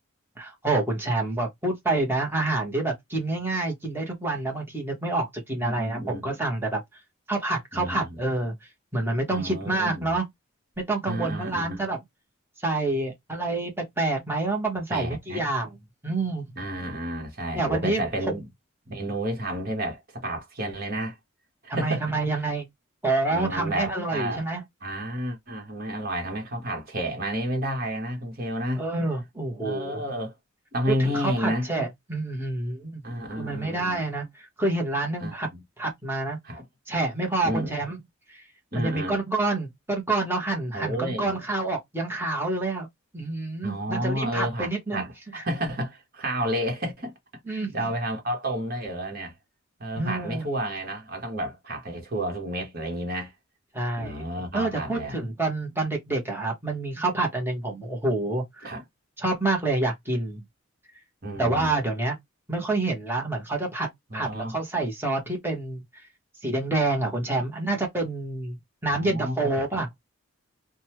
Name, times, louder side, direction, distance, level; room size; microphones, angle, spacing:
voice 1, 0.4-6.8 7.3-8.5 8.9-10.2 10.8-12.0 12.6-13.7 14.0-15.8 16.0-16.5 17.6-18.3 21.7-22.6 23.0-24.6 28.8-30.0 30.9-33.0 33.3-35.5 35.8-36.4 36.9-38.0 38.3-38.4 38.7-42.9 43.1-45.0 45.3-45.4 47.5-47.9 49.9-50.4 53.7-54.3 54.5-58.7 59.2-60.4 61.4-62.2 62.5-65.8 66.4-69.9, right 2 dB, 10° right, 1.2 m, -27 dB
voice 2, 5.6-6.2 7.7-8.2 9.3-10.1 11.1-11.8 14.9-15.4 16.6-18.5 18.9-21.2 21.6-22.1 23.3-24.5 24.8-28.8 29.6-30.3 30.7-31.7 33.0-34.0 35.2-35.6 36.4-36.6 37.4-37.8 38.7-39.2 40.7-41.4 43.6-47.1 47.5-49.3 49.8-53.3 54.0-55.2 58.6-58.8 61.2-61.7 64.1-64.5 68.9-69.8, equal, 45° right, 1.3 m, -31 dB
3.9 x 2.3 x 3.0 m
head